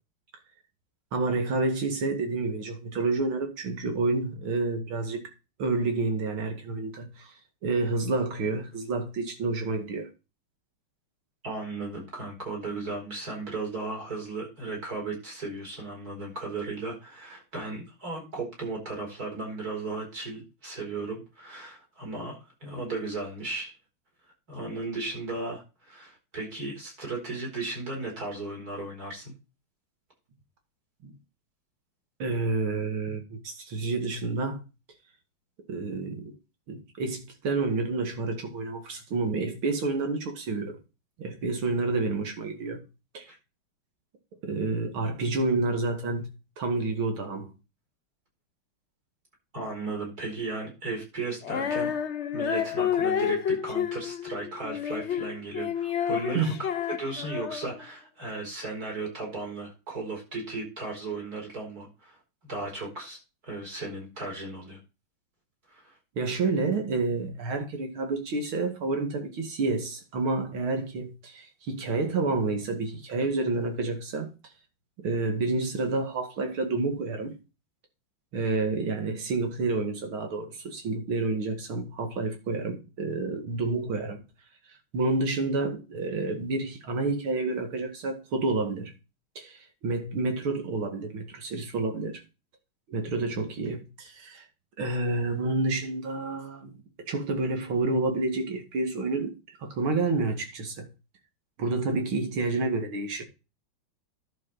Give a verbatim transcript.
Ama rekabetçiyse dediğim gibi Age of Mythology oynarım. Çünkü oyun, eee, birazcık early game'de yani erken oyunda, eee, hızlı akıyor. Hızlı aktığı için de hoşuma gidiyor. Anladım kanka, o da güzelmiş. Sen biraz daha hızlı rekabetçi seviyorsun anladığım kadarıyla. Ben a, koptum o taraflardan, biraz daha chill seviyorum. Ama o da güzelmiş. Onun dışında peki strateji dışında ne tarz oyunlar oynarsın? Eee strateji dışında eee, eskiden oynuyordum da şu ara çok oynama fırsatım olmuyor. F P S oyunlarını çok seviyorum. F P S oyunları da benim hoşuma gidiyor. Eee, R P G oyunlar zaten tam ilgi odağım. Anladım. Peki yani F P S derken milletin aklına direkt bir Counter Strike, Half-Life falan geliyor. Bunları mı kastediyorsun, yoksa e, senaryo tabanlı Call of Duty tarzı oyunlardan mı daha çok e, senin tercihin oluyor? Ya şöyle, e, eğer ki rekabetçi ise favorim tabii ki C S. Ama eğer ki hikaye tabanlıysa, bir hikaye üzerinden akacaksa e, birinci sırada Half-Life ile Doom'u koyarım. E, yani single player oyunsa daha doğrusu. Single player oynayacaksam Half-Life koyarım. E, Doom'u koyarım. Bunun dışında e, bir ana hikayeye göre akacaksa Kod olabilir. Met- Metro olabilir. Metro serisi olabilir. Metro da çok iyi. Ee, bunun dışında çok da böyle favori olabilecek F P S oyunu aklıma gelmiyor açıkçası. Burada tabii ki ihtiyacına göre değişir.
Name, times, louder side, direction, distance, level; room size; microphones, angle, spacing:
voice 1, 1.1-5.2 5.6-7.3 7.6-10.1 31.0-31.1 32.2-34.6 35.7-36.4 36.7-40.8 41.2-42.8 43.1-43.3 44.4-46.3 46.6-47.5 56.3-56.6 66.2-74.3 75.0-77.4 78.3-84.3 84.9-88.9 89.4-92.2 92.9-94.4 94.8-99.3 99.6-100.9 101.6-103.2, right 3 dB, 75° right, 3.0 m, -29 dB
voice 2, 11.4-23.7 24.5-29.3 43.3-43.4 49.5-51.9 52.3-56.7 57.0-62.2 62.4-63.2 63.4-64.8 65.7-65.9, right 3 dB, 45° right, 4.9 m, -35 dB
Female singing, 51.4-57.8, left 8 dB, 70° left, 0.6 m, -30 dB
11.0 x 6.8 x 4.2 m
omnidirectional pair, 2.3 m